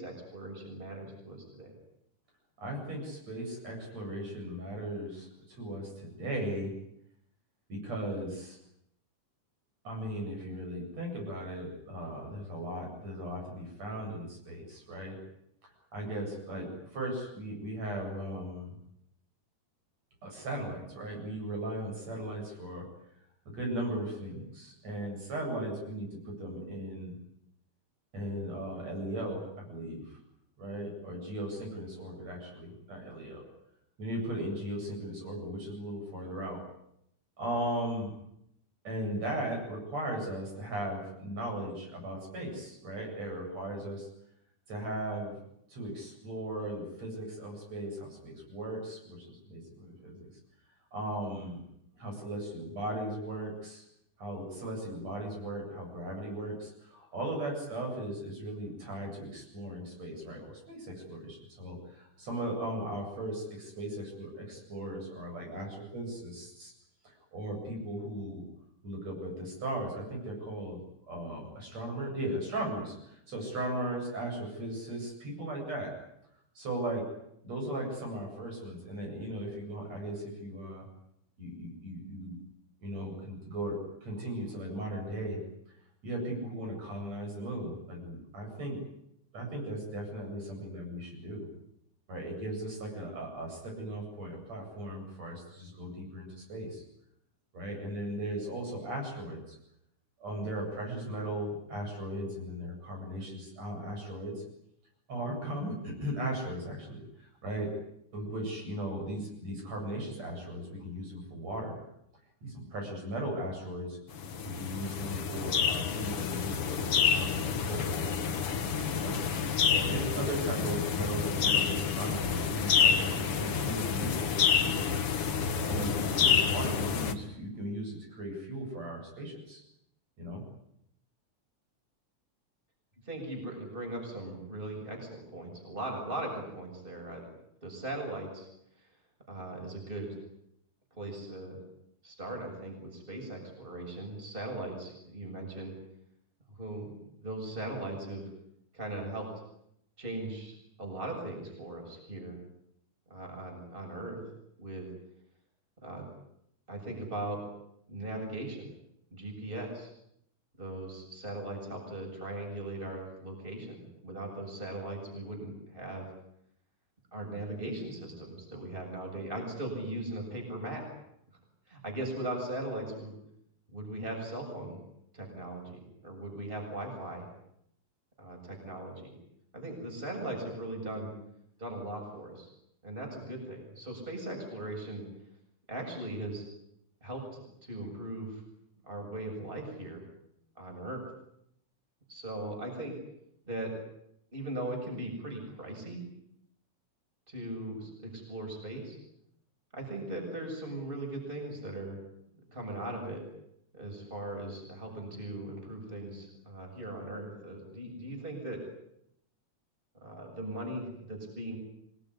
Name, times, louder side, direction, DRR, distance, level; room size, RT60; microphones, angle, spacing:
voice 1, 0.0-1.8 133.1-137.3 137.6-138.5 139.3-140.2 140.9-141.6 142.0-145.7 146.5-146.9 147.2-148.2 148.7-149.3 150.0-152.4 153.1-154.2 154.6-154.9 155.8-156.1 156.7-157.4 157.9-158.7 159.1-159.9 160.6-166.1 167.1-170.9 171.7-173.1 173.7-174.8 175.1-177.3 178.2-179.1 179.5-181.1 181.6-182.5 182.8-185.0 185.7-186.4 187.0-188.4 188.9-190.0 190.6-191.0 192.1-192.9 193.5-193.7 194.3-196.0 197.3-199.0 199.7-202.0 202.3-203.2 203.7-208.6 210.0-211.6, right 1 dB, 15° right, 1 dB, 7.4 m, -39 dB
voice 2, 2.6-6.7 7.7-8.6 9.8-15.2 15.9-18.7 20.2-22.9 23.5-27.2 28.1-30.2 30.6-33.4 34.0-36.6 37.4-38.1 38.8-44.1 44.7-45.4 45.7-50.3 50.9-51.6 52.0-53.8 54.2-66.7 67.0-68.4 68.8-75.9 76.6-77.0 77.4-80.9 81.4-82.4 82.8-85.4 86.0-88.8 89.3-91.5 92.1-96.8 97.5-99.6 100.2-104.4 105.1-107.7 108.1-111.8 112.4-114.0 114.4-118.2 118.8-119.2 119.7-125.1 125.4-129.6 130.2-130.4, right 1 dB, 60° right, 1 dB, 9.4 m, -37 dB
sound 1, 114.2-127.1, left 7 dB, 55° left, 2.3 m, -28 dB
26.0 x 21.5 x 9.9 m, 0.76 s
omnidirectional pair, 3.5 m